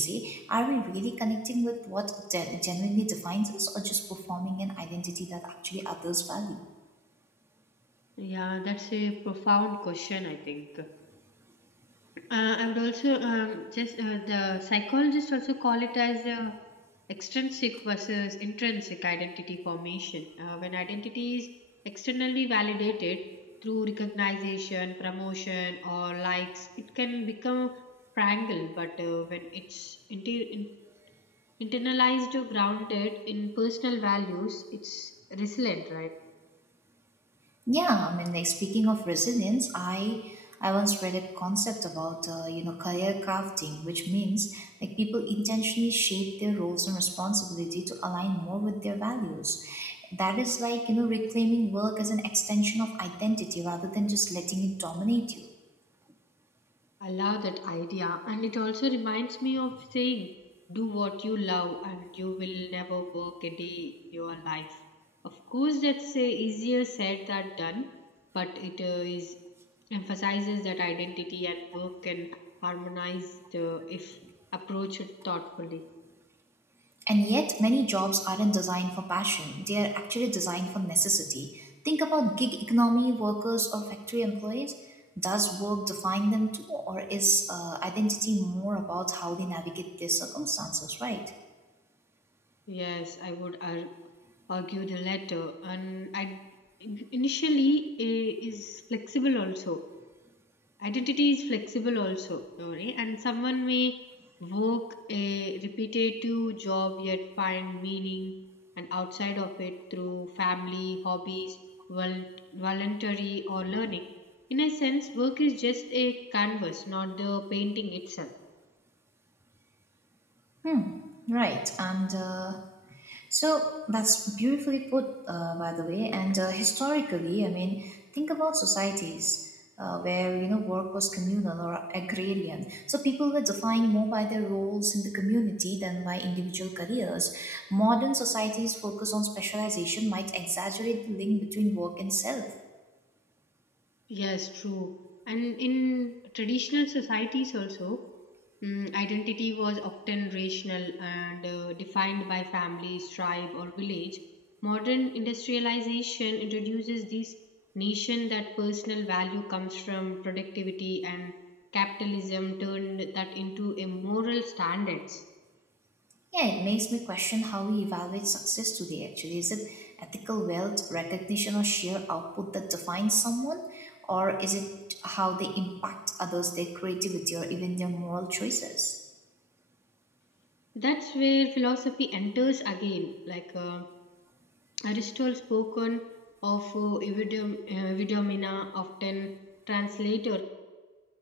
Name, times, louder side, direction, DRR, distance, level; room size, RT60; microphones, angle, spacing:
voice 1, 0.0-6.7 37.7-55.5 77.1-84.7 85.2-91.2 120.6-120.9 121.3-122.6 122.9-129.4 129.8-142.5 166.3-174.7 175.0-178.9, right 1 dB, 15° right, 4 dB, 2.2 m, -29 dB
voice 2, 8.2-10.9 12.3-16.5 17.1-21.5 21.9-23.2 23.6-26.7 27.0-27.7 28.2-30.7 31.6-36.1 57.0-60.3 60.7-64.7 65.2-67.8 68.3-69.3 69.9-72.3 72.6-73.3 73.5-74.2 74.5-75.8 92.7-93.9 94.5-96.4 96.8-99.8 100.8-103.9 104.4-104.8 105.1-108.3 108.8-111.6 111.9-112.3 112.5-114.1 114.5-118.3 144.1-144.9 145.3-148.0 148.6-154.1 154.6-157.3 157.8-161.3 161.7-165.2 180.8-183.9 184.8-186.0 186.4-189.3 189.7-190.4, left 3 dB, 60° left, 8 dB, 1.8 m, -30 dB
24.0 x 23.0 x 5.2 m, 1.3 s
head